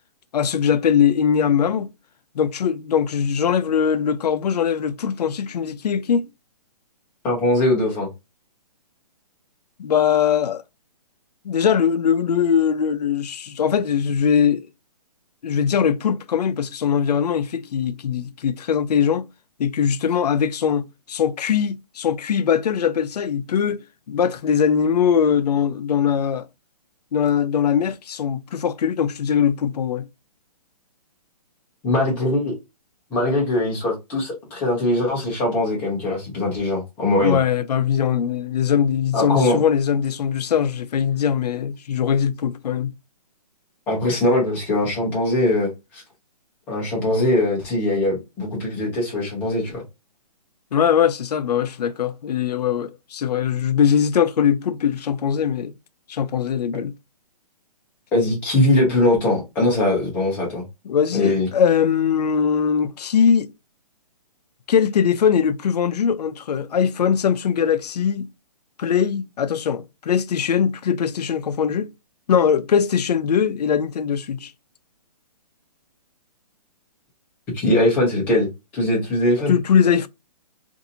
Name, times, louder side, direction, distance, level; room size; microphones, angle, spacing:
voice 1, 0.3-1.9 2.4-6.3 9.8-10.6 11.4-14.7 15.4-19.2 19.6-26.5 27.1-30.0 37.2-42.9 50.7-55.7 56.1-56.9 60.9-63.5 64.7-68.3 68.8-71.9 72.3-74.5 79.5-80.1, left 7 dB, 75° left, 0.4 m, -21 dB
voice 2, 7.2-8.1 31.8-32.5 33.1-37.4 39.1-39.6 43.9-46.0 46.7-49.8 56.7-56.8 58.1-60.6 61.1-61.5 77.5-78.5 78.7-79.5, left 1 dB, 10° left, 0.6 m, -21 dB
2.7 x 2.5 x 2.5 m
hypercardioid pair, 170°, 20 cm